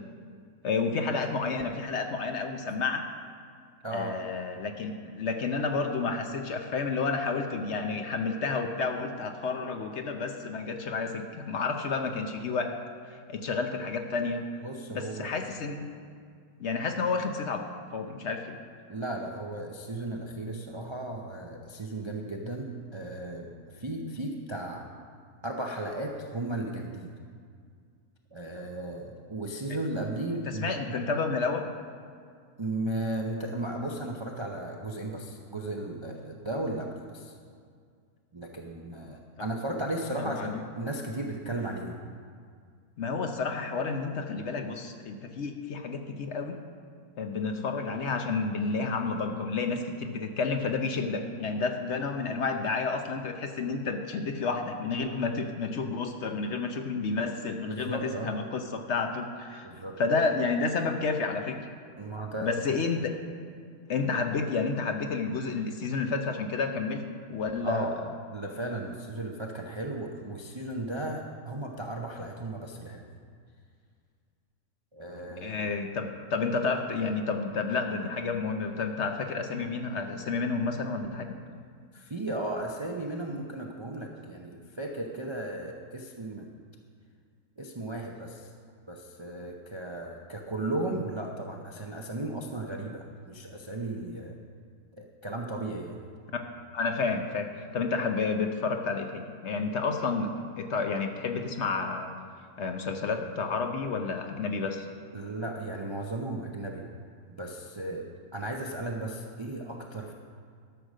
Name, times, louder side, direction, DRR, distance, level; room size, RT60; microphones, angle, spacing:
voice 1, 0.6-3.1 3.9-12.8 13.1-14.4 14.9-15.8 16.6-17.6 17.9-18.6 30.6-31.6 40.2-40.6 43.0-46.6 47.2-59.7 60.0-61.6 62.4-63.1 63.9-67.0 67.3-67.9 75.4-81.3 96.3-96.4 96.7-102.1 102.6-104.9, left 4 dB, 55° left, 5 dB, 0.9 m, -30 dB
voice 2, 3.8-4.2 14.6-15.3 18.9-24.9 25.4-27.2 28.3-30.9 32.6-37.4 38.3-42.0 57.7-58.3 59.6-60.0 62.0-62.6 67.6-67.9 68.3-73.2 74.9-75.6 81.5-81.6 81.9-86.5 87.6-88.5 88.9-94.4 95.0-96.0 105.1-106.9 107.4-110.1, right 2 dB, 35° right, 1 dB, 0.4 m, -35 dB
12.5 x 6.5 x 6.4 m, 2.1 s
omnidirectional pair, 1.6 m